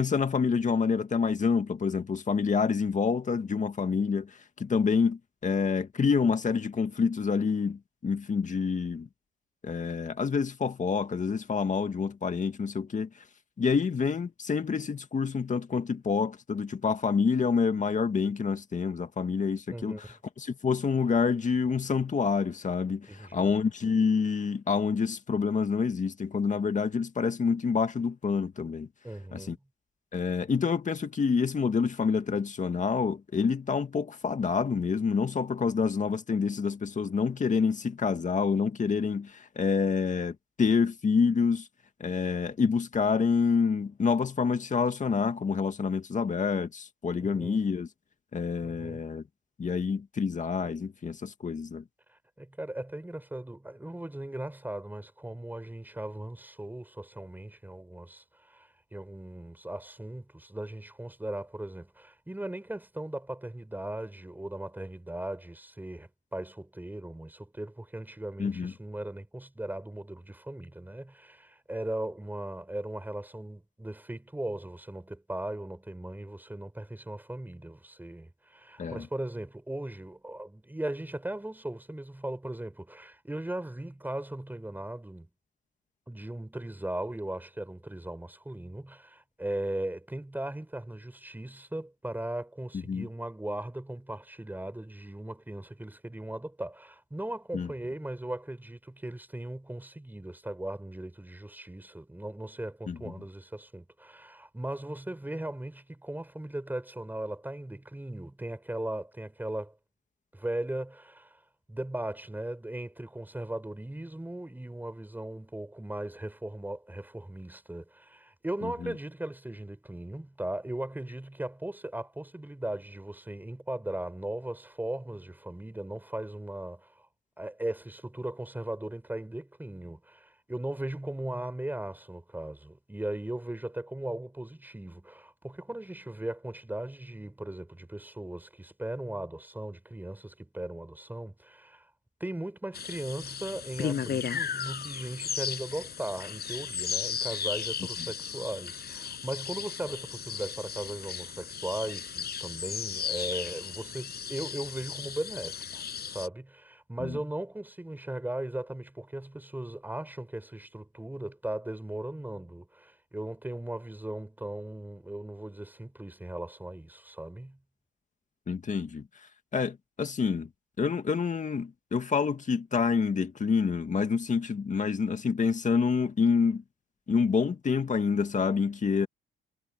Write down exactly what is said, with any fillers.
Pensando na família de uma maneira até mais ampla, por exemplo, os familiares em volta de uma família que também é, criam uma série de conflitos ali, enfim, de, é, às vezes fofocas, às vezes fala mal de um outro parente, não sei o quê. E aí vem sempre esse discurso um tanto quanto hipócrita, do tipo, a família é o maior bem que nós temos, a família é isso e aquilo, Uhum, como se fosse um lugar de um santuário, sabe? uhum, Aonde, aonde esses problemas não existem, quando na verdade eles parecem muito embaixo do pano também. uhum, Assim, é, então eu penso que esse modelo de família tradicional, ele tá um pouco fadado mesmo, não só por causa das novas tendências das pessoas não quererem se casar ou não quererem é, ter filhos é, e buscarem novas formas de se relacionar, como relacionamentos abertos, uhum, poligamias, uhum. é, e aí trisais, enfim, essas coisas, né? É, cara, é até engraçado, eu não vou dizer engraçado, mas como a gente avançou socialmente em algumas, em alguns assuntos, da gente considerar, por exemplo, e não é nem questão da paternidade ou da maternidade ser pai solteiro ou mãe solteiro, porque antigamente Uhum, isso não era nem considerado um modelo de família, né? Era uma, era uma relação defeituosa, você não ter pai ou não ter mãe, você não pertence a uma família, você mas, é, por exemplo, hoje, ó, e a gente até avançou, você mesmo falou, por exemplo, eu já vi, caso eu não estou enganado, de um trisal, e eu acho que era um trisal masculino, é, tentar entrar na justiça para conseguir uhum, uma guarda compartilhada de uma criança que eles queriam adotar. Não uhum, acompanhei, mas eu acredito que eles tenham conseguido esta guarda, um direito de justiça. Não, não sei há quanto uhum, andas esse assunto. Mas você vê realmente que como a família tradicional ela está em declínio, tem aquela, tem aquela velha debate, né, entre conservadorismo e uma visão um pouco mais reforma- reformista. Eu não uhum, acredito que ela esteja em declínio, tá? Eu acredito que a, possi- a possibilidade de você enquadrar novas formas de família não faz uma a- essa estrutura conservadora entrar em declínio. Eu não vejo como uma ameaça, no caso. E aí eu vejo até como algo positivo. Porque quando a gente vê a quantidade de, por exemplo, de pessoas que esperam a adoção, de crianças que esperam a adoção, tem muito mais criança em Primavera. abrigos do que gente querendo adotar, em teoria, né? Em casais heterossexuais. Mas quando você abre essa possibilidade para casais homossexuais também, é, você, eu, eu vejo como benéfico, sabe? Mas eu uhum. não consigo enxergar exatamente porque as pessoas acham que essa estrutura está desmoronando. Eu não tenho uma visão tão, eu não vou dizer simplista em relação a isso, sabe? Entendi. É, assim, eu não, eu não, eu falo que está em declínio, mas no sentido, mas assim, pensando em, em um bom tempo ainda, sabe, em que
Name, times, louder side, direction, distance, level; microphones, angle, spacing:
voice 1, 0.0-9.1 9.6-13.1 13.6-20.0 20.4-28.9 29.3-29.6 30.1-41.7 42.0-47.9 48.3-49.2 49.6-51.8 68.4-68.7 78.8-79.0 92.9-93.1 97.5-97.7 102.9-103.0 118.8-118.9 148.0-148.1 157.0-157.2 168.5-169.1 169.5-170.5 170.8-176.6 177.1-179.1, left 5 dB, 40° left, 2.0 m, -27 dB
voice 2, 19.7-20.1 23.1-23.5 29.0-29.6 47.1-47.6 48.6-49.0 52.1-85.3 86.1-109.8 110.3-111.4 111.7-127.1 127.4-141.9 142.2-167.6, right 1 dB, 10° right, 5.1 m, -38 dB
sound 1, 142.7-156.3, left 7 dB, 55° left, 6.4 m, -35 dB
cardioid pair, 90°, 20 cm